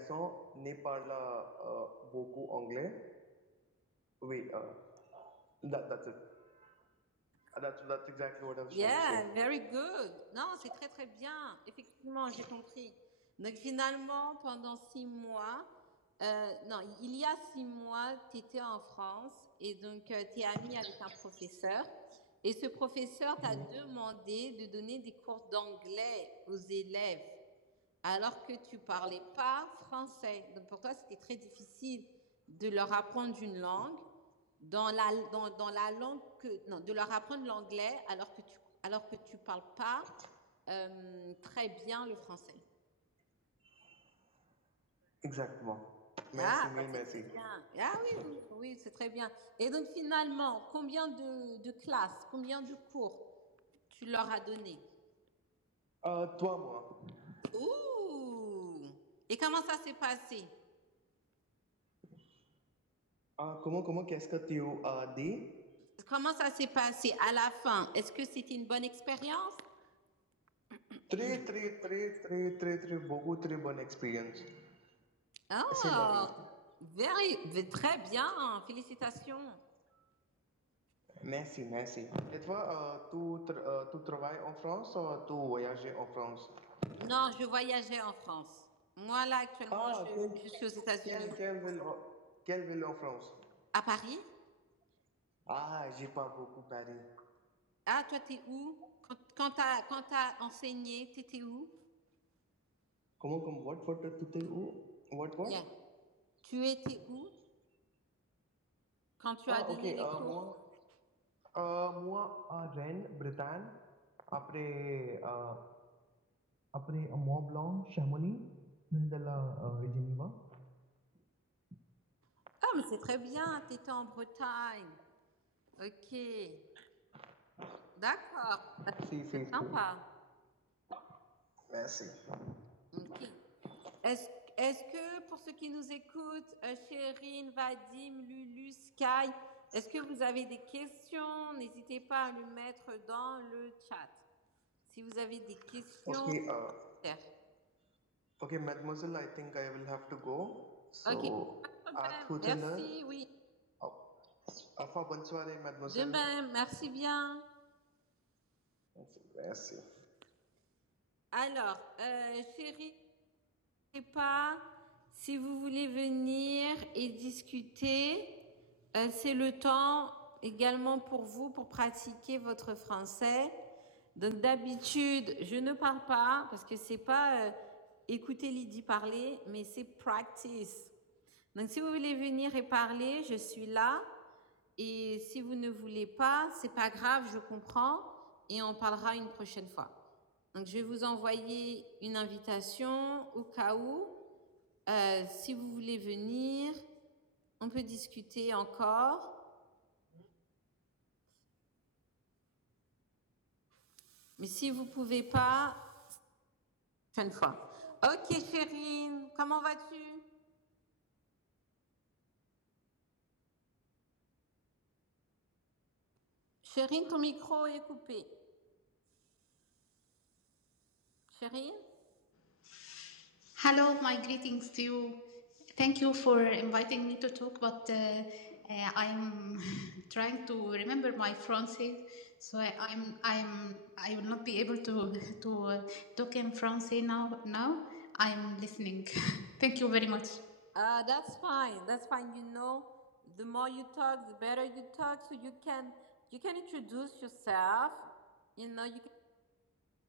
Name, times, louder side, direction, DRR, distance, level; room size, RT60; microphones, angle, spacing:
voice 1, 0.0-3.0 4.2-4.7 5.1-6.2 6.5-6.7 7.5-9.2 10.7-10.8 12.3-12.5 20.8-21.4 23.4-23.6 28.9-29.1 33.8-33.9 43.8-44.0 45.2-45.8 46.3-47.3 48.1-48.2 56.0-57.4 62.1-62.2 63.4-65.5 71.1-74.8 75.7-76.3 81.1-87.1 89.7-90.6 91.1-92.0 92.5-93.3 95.5-97.0 103.2-104.8 105.1-105.6 109.5-110.5 111.5-113.7 114.3-115.6 116.7-118.4 118.9-120.6 127.1-127.8 128.8-129.8 130.9-131.2 131.7-132.5 133.1-133.3 133.6-133.9 145.7-146.7 148.4-150.6 150.9-151.4 151.9-152.9 153.8-153.9 154.5-156.2 159.0-159.1 159.3-159.9, right 2 dB, 25° right, 8 dB, 1.8 m, -41 dB
voice 2, 8.7-10.7 11.0-11.6 12.0-12.9 13.4-15.7 16.2-19.3 19.6-21.1 21.4-21.9 22.4-27.2 28.0-31.0 31.3-32.0 32.5-34.0 34.6-38.3 38.8-39.0 39.5-40.1 40.7-42.6 46.4-46.8 47.3-49.3 49.6-53.1 53.9-54.8 57.5-59.0 59.3-60.5 66.1-69.5 70.9-71.4 75.5-76.3 76.8-79.6 87.0-88.5 89.0-90.2 90.6-91.4 93.7-94.2 97.9-98.7 99.4-101.7 105.4-105.6 106.4-107.3 109.2-110.3 122.6-125.0 125.8-126.9 128.0-128.6 129.5-130.0 132.9-133.3 134.0-134.3 134.6-139.3 139.7-144.1 145.0-146.3 147.0-147.2 151.0-151.2 151.9-153.2 155.9-157.4 161.3-162.9 163.9-164.6 165.2-168.3 168.9-170.1 170.4-173.5 174.2-177.6 178.1-180.7 181.5-184.1 184.8-188.0 188.5-189.9 190.5-194.1 194.9-196.8 197.6-199.3 200.1-200.2 204.4-205.8 207.1-210.2 216.6-218.2 221.3-221.8 240.7-242.8 243.3-245.9 246.3-247.9 248.6-249.1, right 4 dB, 75° right, 15 dB, 1.1 m, -37 dB
voice 3, 222.7-223.2 223.6-225.1 225.8-237.8 238.2-240.4, left 3 dB, 70° left, 10 dB, 1.9 m, -34 dB
29.5 x 24.0 x 7.1 m, 1.4 s
head